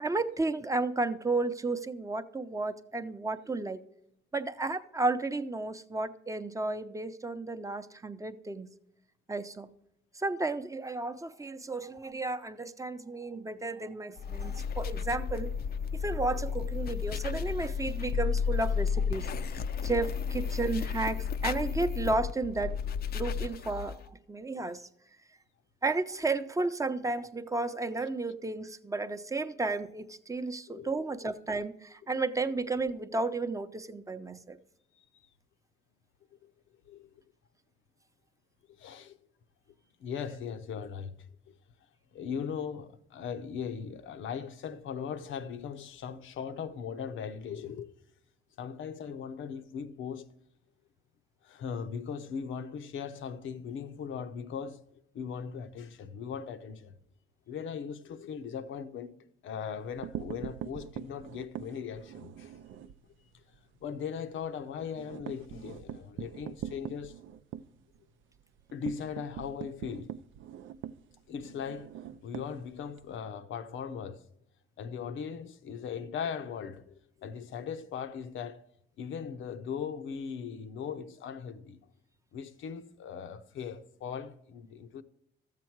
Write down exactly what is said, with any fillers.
I might think I'm control choosing what to watch and what to like, but the app already knows what I enjoy based on the last hundred things I saw. Sometimes I I also feel social media understands me better than my friends. For example, if I watch a cooking video, suddenly my feed becomes full of recipes, chef, kitchen hacks, and I get lost in that loop in for many hours. And it's helpful sometimes because I learn new things, but at the same time, it steals so too much of time and my time becoming without even noticing by myself. Yes, yes, you are right. You know, uh, yeah, yeah, likes and followers have become some sort of modern validation. Sometimes I wonder if we post uh, because we want to share something meaningful or because we want to attention. We want attention. Even I used to feel disappointment uh, when a when a post did not get many reaction. But then I thought, uh, why I am let, uh, letting strangers decide how I feel. It's like we all become uh, performers, and the audience is the entire world. And the saddest part is that even the, though we know it's unhealthy, we still uh, fa- fall in, into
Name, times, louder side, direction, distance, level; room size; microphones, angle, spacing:
voice 1, 0.0-3.8 4.3-8.7 9.3-9.7 10.1-15.5 16.0-19.3 19.8-22.8 23.1-24.0 24.3-24.8 25.8-34.6, right 3 dB, 15° right, 0.7 m, -33 dB
sound 1, 14.2-24.1, left 6 dB, 50° left, 0.6 m, -33 dB
voice 2, 30.7-31.3 34.9-35.1 36.3-36.5 36.9-37.1 38.8-39.2 40.0-41.5 42.1-47.9 48.6-50.3 51.4-54.8 55.1-57.0 57.5-59.2 59.4-62.5 63.0-63.4 63.8-67.2 68.7-70.2 71.3-71.9 72.2-74.3 74.8-78.6 79.0-81.8 82.3-85.0, left 7 dB, 75° left, 0.8 m, -39 dB
sound 2, 59.8-63.0 63.4-63.6 63.9-64.0 64.3-73.1, right 10 dB, 80° right, 0.5 m, -43 dB
13.0 x 7.6 x 4.6 m
cardioid pair, 90°, 20 cm